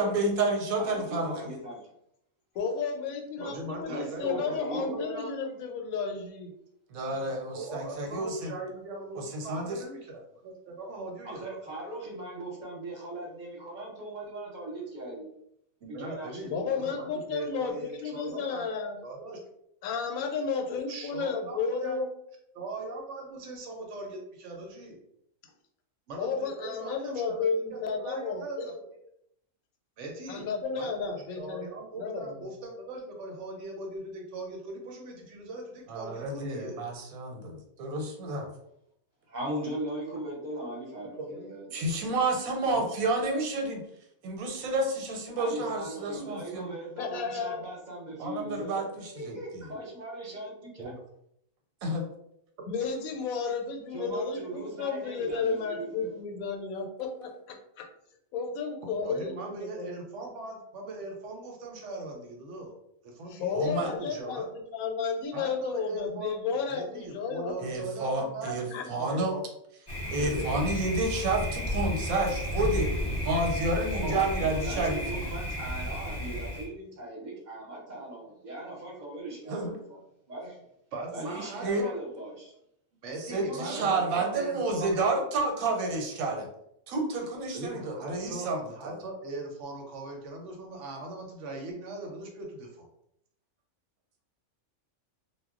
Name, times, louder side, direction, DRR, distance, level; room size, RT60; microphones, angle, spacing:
voice 1, 0.0-1.5 6.9-8.5 9.2-9.8 35.9-38.5 41.7-43.8 44.2-46.7 48.2-49.6 51.8-52.1 63.5-63.9 67.6-69.3 70.1-75.2 79.5-79.8 81.6-81.8 83.3-86.5 86.9-89.0, right 2 dB, 85° right, 2 dB, 1.1 m, -30 dB
voice 2, 0.7-1.8 3.8-4.9 11.2-15.3 15.9-17.1 39.3-42.0 45.3-48.8 49.1-50.9 53.9-56.1 73.8-80.0 80.3-80.6 81.1-82.5 83.3-84.4, right 1 dB, 40° right, -3 dB, 0.8 m, -39 dB
voice 3, 2.5-6.5 16.5-19.0 19.8-22.1 26.2-28.8 30.3-31.7 32.0-32.4 47.0-47.6 52.7-57.9 58.3-59.9 63.3-64.4 64.7-67.6 68.7-68.8, left 5 dB, 85° left, 3 dB, 1.0 m, -32 dB
voice 4, 3.4-5.3 7.5-11.5 15.8-18.7 19.0-19.4 20.9-22.0 22.5-25.0 26.1-28.7 30.0-30.5 30.8-36.8 41.2-41.5 42.7-42.9 46.2-46.3 50.8-50.9 58.8-62.8 63.0-64.5 65.3-66.3 66.6-69.4 70.2-70.6 80.9-81.9 83.0-85.0 87.5-92.9, right 2 dB, 65° right, 1 dB, 0.9 m, -40 dB
Thunder, 69.9-76.7, left 1 dB, 35° left, 0.4 m, -33 dB
2.2 x 2.1 x 3.6 m, 0.75 s
omnidirectional pair, 1.4 m